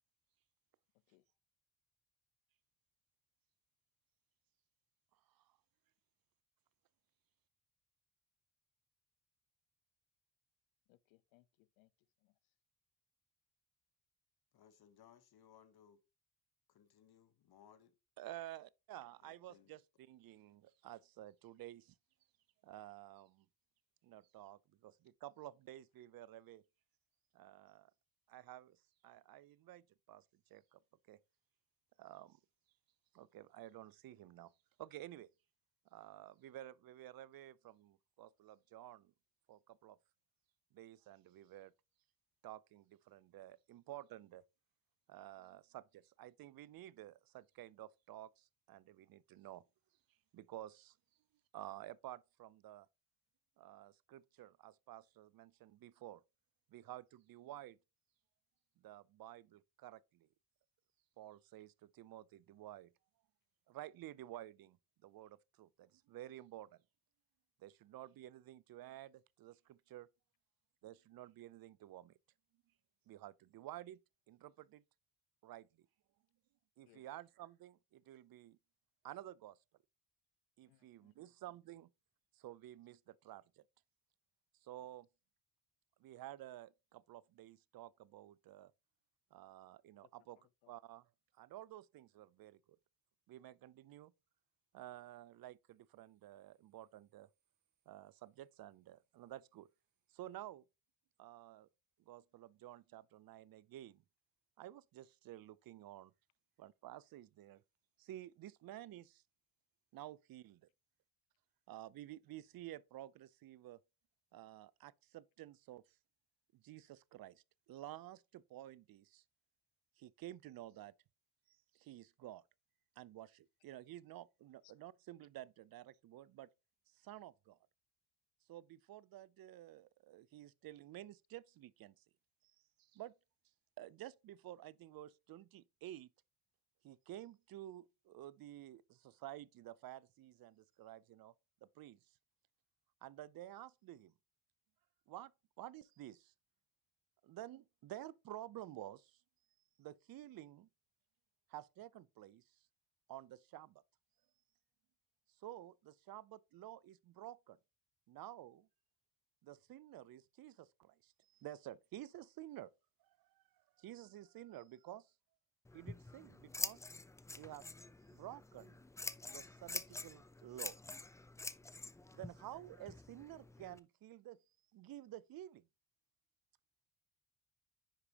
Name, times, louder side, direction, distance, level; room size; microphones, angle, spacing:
voice 1, 10.9-11.9 12.2-12.3 76.8-77.0 80.7-81.1 90.6-90.7 124.6-124.7, left 19 dB, 80° left, 0.6 m, -69 dB
voice 2, 14.5-16.0 16.7-18.0 19.2-19.8, left 9 dB, 55° left, 1.1 m, -65 dB
voice 3, 18.2-21.9 22.6-23.5 24.0-26.6 27.3-27.9 28.3-28.8 29.0-30.2 30.5-30.8 31.1-31.2 32.0-32.4 33.1-34.5 34.8-35.3 35.9-39.1 39.5-40.0 40.7-41.7 42.4-44.4 45.1-49.6 50.3-51.0 51.5-52.9 53.6-56.2 56.7-57.8 58.8-60.3 61.2-62.9 63.7-64.8 65.0-66.8 67.6-70.1 70.8-72.2 73.1-74.0 74.3-74.8 75.4-75.7 76.8-78.6 79.0-79.6 80.6-81.9 82.3-83.6 84.6-85.1 86.0-88.7 89.3-90.4 90.7-91.1 91.4-92.6 93.3-94.1 94.7-97.3 97.9-99.7 100.1-100.6 101.2-101.7 102.1-104.0 104.6-106.1 106.6-107.6 108.0-109.2 109.9-110.7 111.7-113.8 114.3-116.0 116.5-119.2 120.0-120.9 121.5-122.4 123.0-126.5 126.9-127.6 128.5-132.0 132.4-132.5 132.8-133.1 133.8-136.1 136.8-141.3 141.6-142.2 143.0-144.1 145.1-145.3 145.6-146.3 147.2-149.2 149.8-150.7 151.5-152.6 153.1-153.8 155.4-157.6 158.1-158.7 159.4-162.7 163.0-163.4 163.8-165.1 165.7-166.8 167.4-167.7 168.1-168.8 169.3-170.8 172.1-174.4 174.7-175.7, right 14 dB, 50° right, 0.5 m, -52 dB
Scissors, 165.6-173.8, left 2 dB, 5° left, 0.4 m, -47 dB
10.0 x 4.9 x 2.9 m
supercardioid pair, 60°, 46 cm